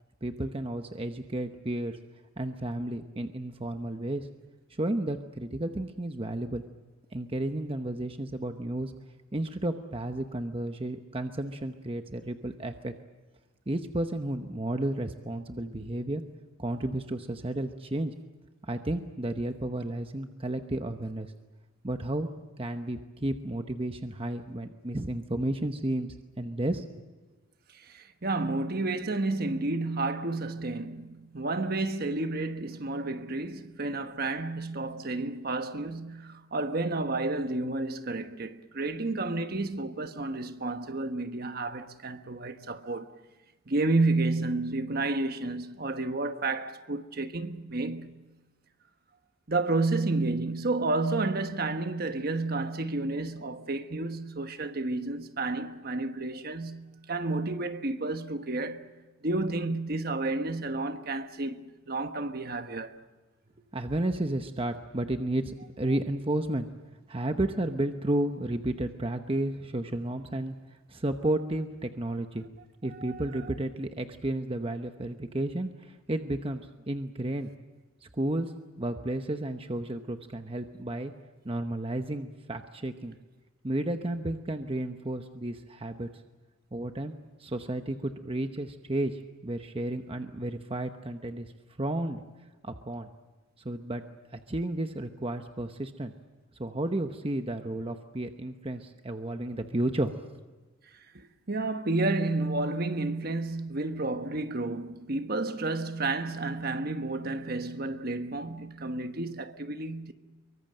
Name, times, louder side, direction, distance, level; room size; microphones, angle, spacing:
voice 1, 0.2-2.0 2.4-4.3 4.7-6.6 7.1-8.9 9.3-12.9 13.7-16.2 16.6-18.1 18.6-21.3 21.8-22.3 22.6-26.1 26.4-27.0 63.7-66.7 67.1-70.6 70.9-72.4 72.8-77.5 78.0-78.5 78.8-81.1 81.4-83.2 83.6-86.1 86.7-87.1 87.4-91.5 91.8-92.2 92.6-93.1 93.6-94.0 94.5-96.1 96.6-100.1, right 1 dB, 25° right, 0.9 m, -32 dB
voice 2, 27.7-43.2 43.7-48.2 49.5-58.9 59.2-63.0 73.0-73.2 101.1-110.1, right 2 dB, 50° right, 1.2 m, -31 dB
24.5 x 23.5 x 7.7 m
head